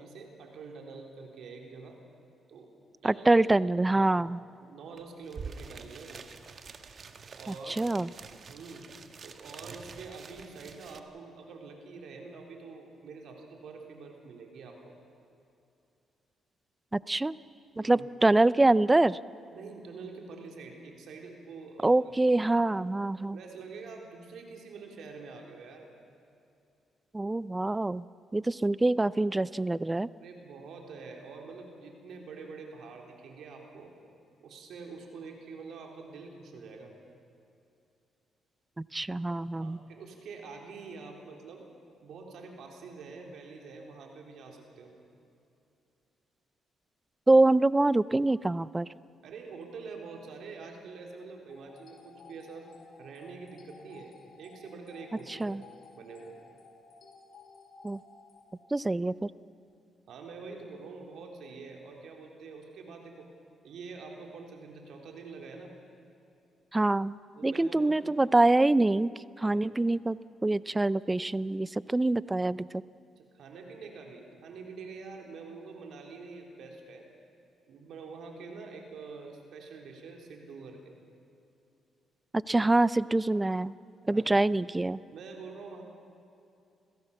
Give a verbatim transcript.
अटल tunnel करके एक जगह, तो अटल टनल, हाँ नौ दस किलोमीटर की टनल है। अच्छा और उसके अभी की साइड ना आपको अगर लकी रहे ना अभी तो मेरे हिसाब से तो बर्फ ही बर्फ मिलेगी आपको। अच्छा, मतलब टनल के अंदर? नहीं टनल के परली साइड, एक साइड वो ओके, आपको हाँ हाँ हाँ। पूरा ऐसा लगेगा आप दूसरे किसी मतलब शहर में आ गए हो यार। ओह वाह, ये तो सुन के ही काफी इंटरेस्टिंग लग रहा है। अरे बहुत है, और मतलब जितने बड़े बड़े पहाड़ दिखेंगे आपको उससे उसको देख के मतलब आपका दिल खुश हो जाएगा। अच्छा, हाँ हाँ। हाँ फिर उसके आगे ही आप मतलब बहुत सारे पासेस हैं, वैलीज हैं, वहां पे भी जा सकते हो। तो हम लोग वहाँ रुकेंगे कहाँ पर? अरे होटल है बहुत सारे आजकल ऐसे, मतलब हिमाचल में कुछ भी ऐसा रहने की दिक्कत नहीं है, एक से बढ़कर एक होटल अच्छा। है बने हुए। ओ, अब तो सही है फिर। हाँ मैं वही तो बोल रहा हूँ बहुत सही है। और क्या बोलते हैं उसके बाद देखो, ये आपका कौन सा दिन था, चौथा दिन लगा है ना। हाँ, तो लेकिन मैं तुमने तो बोलूँ, बताया ही नहीं कि खाने पीने का कोई अच्छा लोकेशन, ये सब तो नहीं बताया अभी तक। अच्छा खाने पीने का भी, खाने पीने का यार मैं बोलूँगा मनाली में ये बेस्ट है। ब- वहाँ के ना एक स्पेशल डिश है सिड्डू करके। अच्छा हाँ, सिड्डू सुना है, है कभी ना, ट्राई नहीं किया है। मैं बोल रहा हूँ वहाँ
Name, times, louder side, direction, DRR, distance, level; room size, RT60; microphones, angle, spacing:
voice 1, 0.0-2.0 2.5-2.7 3.0-3.4 3.9-4.1 4.6-6.3 7.4-7.9 8.5-8.9 9.2-15.0 17.7-18.1 19.5-21.9 22.3-22.4 23.3-25.9 30.2-33.9 34.4-36.9 39.6-41.7 42.0-44.9 49.2-52.7 53.0-55.6 55.9-56.3 60.1-63.3 63.6-65.7 67.4-68.0 69.4-69.6 73.2-77.1 77.7-80.9 84.0-84.4 85.1-85.8, right 4 dB, 75° right, 2 dB, 3.7 m, -46 dB
voice 2, 3.0-4.4 7.5-8.1 16.9-17.3 17.8-19.2 21.8-23.4 27.1-28.1 28.3-30.1 38.8-39.8 47.3-48.9 55.3-55.6 57.8-58.0 58.7-59.3 66.7-67.1 67.4-69.1 69.4-72.7 82.3-83.7 84.1-85.0, right 2 dB, 15° right, 18 dB, 0.5 m, -25 dB
sound 1, 5.0-5.1 5.2-11.0, right 5 dB, 50° right, 1.5 m, -46 dB
sound 2, 51.5-58.6, left 4 dB, 65° left, 4.4 m, -55 dB
28.5 x 16.5 x 7.2 m, 2.6 s
cardioid pair, 80°, 0 cm